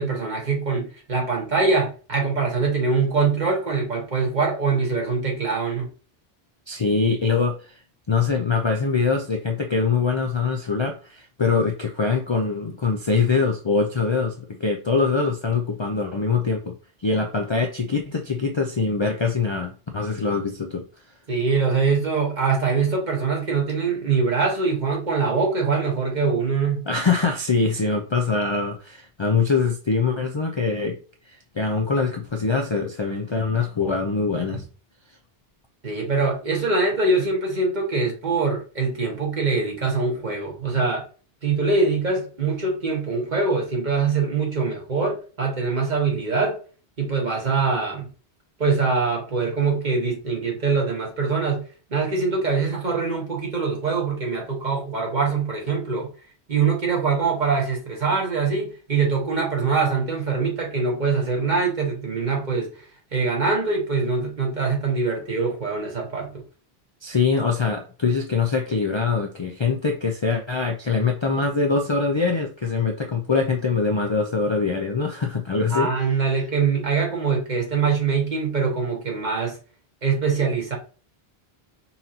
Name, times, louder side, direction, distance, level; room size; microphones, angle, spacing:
voice 1, 0.0-5.9 21.3-26.9 34.5-34.6 35.8-41.0 41.4-46.6 47.0-48.1 48.6-56.1 56.5-62.7 63.1-66.4 75.7-79.6 80.0-80.7, right 4 dB, 45° right, 1.3 m, -23 dB
voice 2, 6.7-7.6 8.1-16.7 17.0-20.9 26.9-31.0 31.3-34.6 67.0-75.9, left 4 dB, 40° left, 0.4 m, -23 dB
5.6 x 2.6 x 2.8 m
omnidirectional pair, 1.1 m